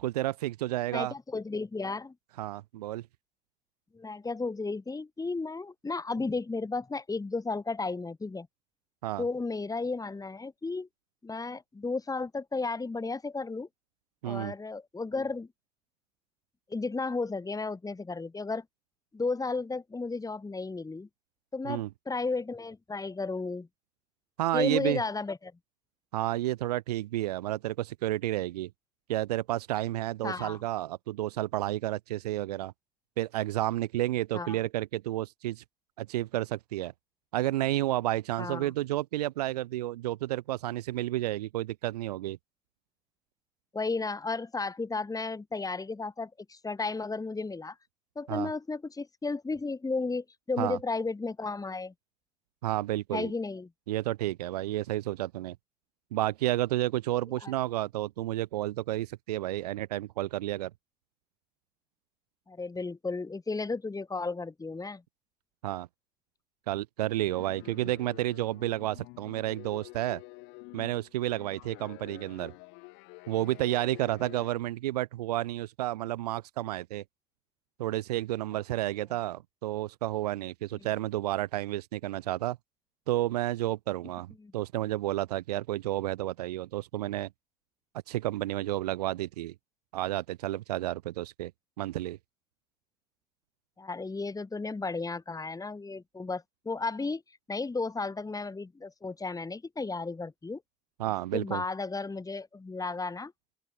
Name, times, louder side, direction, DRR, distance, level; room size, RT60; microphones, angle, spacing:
voice 1, 0.0-1.1 2.4-3.0 9.0-9.2 14.2-14.5 21.6-21.9 24.4-25.0 26.1-28.7 29.1-32.7 33.2-35.6 36.0-36.9 37.3-42.4 48.3-48.5 50.6-50.8 52.6-53.3 53.9-55.6 56.1-60.7 65.6-65.9 66.7-70.2 70.7-72.5 73.3-77.0 77.8-82.6 83.1-87.3 88.1-89.5 89.9-91.5 91.8-92.2 101.0-101.6, right 15 dB, 70° right, 3.2 m, -31 dB
voice 2, 0.9-2.1 3.9-8.5 9.2-10.9 11.2-13.7 14.2-15.5 16.7-18.6 19.1-21.1 21.5-23.7 24.5-25.5 30.2-30.6 34.3-34.6 38.4-38.7 43.7-47.8 48.2-51.9 53.1-53.7 57.4-57.5 62.5-65.0 80.7-80.8 84.4-84.5 93.8-97.2 97.5-100.6 101.3-103.3, left 3 dB, 15° left, 2.0 m, -34 dB
sound 1, 67.3-74.5, left 27 dB, 65° left, 7.2 m, -48 dB
open air
figure-of-eight pair, 50°, 21 cm